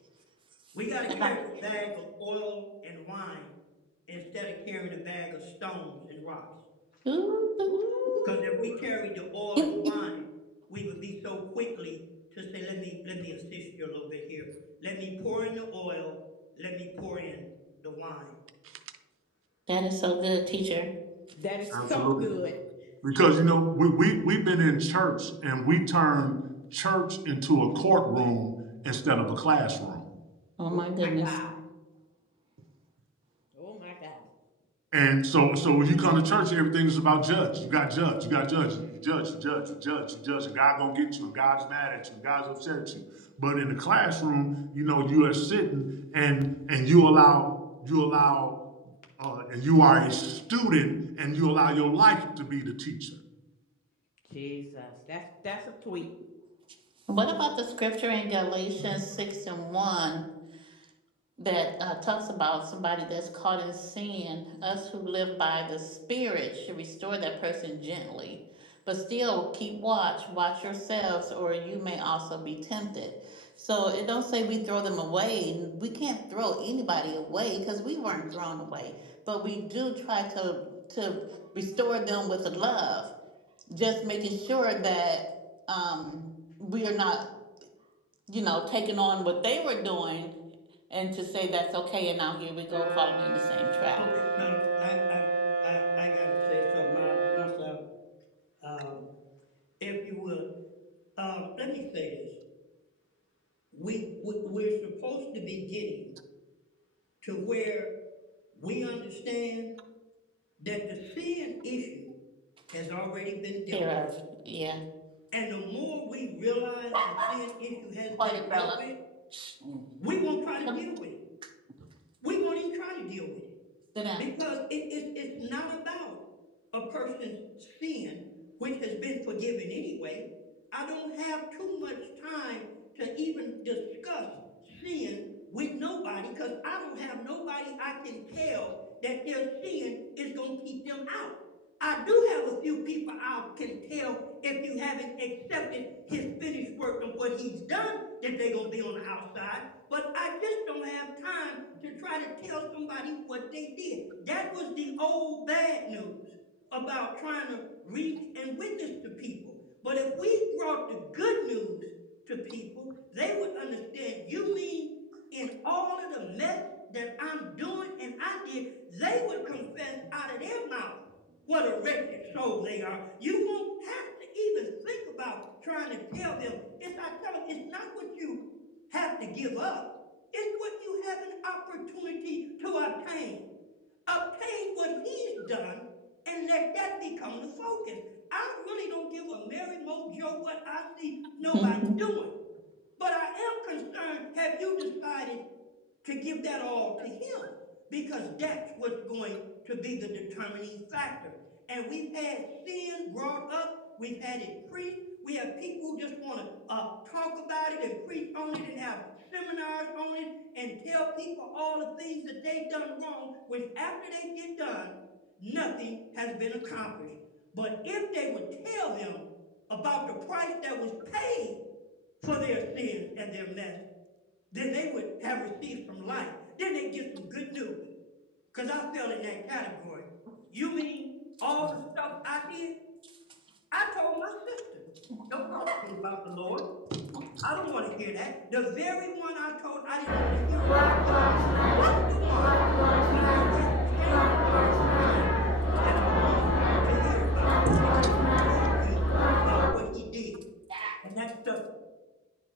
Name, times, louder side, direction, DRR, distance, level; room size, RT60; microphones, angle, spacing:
voice 1, 0.7-3.5 4.1-6.4 8.2-10.1 10.7-12.0 12.3-14.4 14.8-16.1 16.5-17.4 17.8-18.3 94.0-95.3 95.6-97.8 98.6-99.0 99.8-100.4 101.2-102.2 103.7-106.1 107.2-107.9 108.6-109.7 110.6-112.1 112.7-114.0 115.3-116.9 117.3-118.9 120.0-121.1 122.2-123.4 124.2-126.2 126.7-127.3 127.6-128.2 128.6-130.2 130.7-132.6 132.9-134.3 134.6-135.2 135.5-138.7 139.0-141.3 141.8-144.2 144.4-149.6 149.9-151.6 151.8-156.1 156.7-159.5 159.8-161.8 162.3-162.9 163.1-164.9 165.3-166.6 166.9-170.9 171.5-178.4 178.9-179.8 180.3-183.4 184.1-185.8 186.2-188.0 188.3-191.1 191.4-192.2 193.0-195.4 196.0-197.5 197.9-199.4 199.6-201.3 201.7-203.7 204.0-204.9 205.2-209.0 209.3-210.3 210.5-214.9 215.4-217.1 217.5-219.2 219.7-221.5 222.2-223.7 224.5-226.3 226.6-227.8 228.5-230.0 230.5-231.1 231.4-232.7 233.7-234.8 235.3-236.6 237.4-241.4 241.6-242.6 243.1-245.3 245.8-246.5 246.8-247.5 247.8-249.0 249.3-250.4 251.0-251.7, left 1 dB, 60° left, -1 dB, 1.8 m, -34 dB
voice 2, 7.0-8.3 9.6-9.9 19.7-20.9 30.6-31.3 57.1-60.3 60.6-60.7 61.4-80.6 80.9-83.1 83.7-85.2 85.7-86.3 86.6-87.3 88.3-90.3 90.9-94.0 112.7-112.8 113.7-114.1 114.4-114.8 116.9-117.6 118.2-118.8 119.3-119.9 120.7-120.8 124.0-124.2 191.5-191.9 230.3-230.4 235.1-235.9 237.1-237.3 250.7-251.0, right 2 dB, 25° right, 6 dB, 0.6 m, -31 dB
voice 3, 7.7-8.8 21.4-22.5 22.8-22.9 30.7-31.6 33.5-34.2 54.3-56.1, left 3 dB, 40° left, 5 dB, 0.4 m, -35 dB
voice 4, 21.7-22.1 23.0-26.4 26.7-28.5 28.8-30.0 34.9-43.0 43.4-47.5 47.8-48.6 49.2-53.1 58.8-58.9 236.9-237.0 247.7-247.8, right 3 dB, 75° right, 9 dB, 0.6 m, -24 dB
Brass instrument, 92.7-97.6, right 3 dB, 50° right, 1.1 m, -28 dB
sound 1, 240.1-249.7, left 1 dB, 85° left, 1.8 m, -25 dB
10.0 x 4.3 x 3.2 m, 1.1 s
head